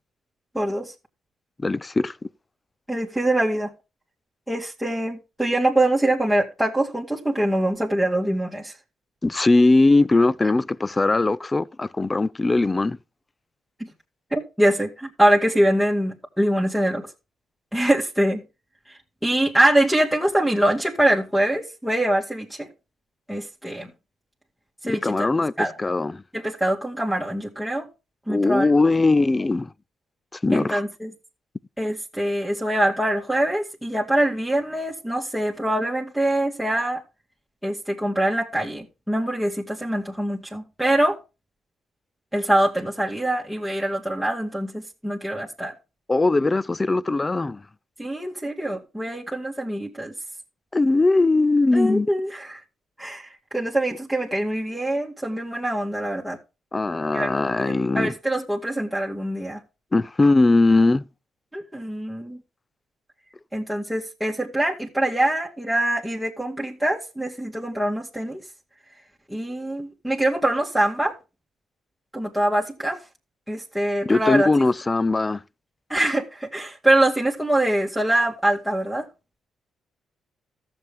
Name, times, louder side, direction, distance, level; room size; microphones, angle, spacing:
voice 1, 0.5-0.9 2.9-3.7 4.5-8.7 13.8-13.9 14.3-17.1 17.7-18.4 18.9-22.7 23.3-23.9 24.8-25.3 25.6-25.7 26.3-27.9 28.3-28.7 30.5-31.1 31.8-37.0 37.6-41.2 42.3-45.7 48.0-50.1 51.7-52.6 53.0-56.4 57.1-57.3 57.7-59.6 61.5-62.4 63.5-68.4 69.3-71.2 72.1-73.0 73.5-74.5 75.9-79.1, right 1 dB, ahead, 2.1 m, -24 dB
voice 2, 1.6-2.2 9.2-13.0 24.9-26.2 28.3-29.7 30.3-30.8 46.1-47.6 50.7-52.1 56.7-58.1 59.9-61.0 74.0-75.4, left 2 dB, 25° left, 0.5 m, -20 dB
14.0 x 7.1 x 3.5 m
hypercardioid pair, 45°, 0 cm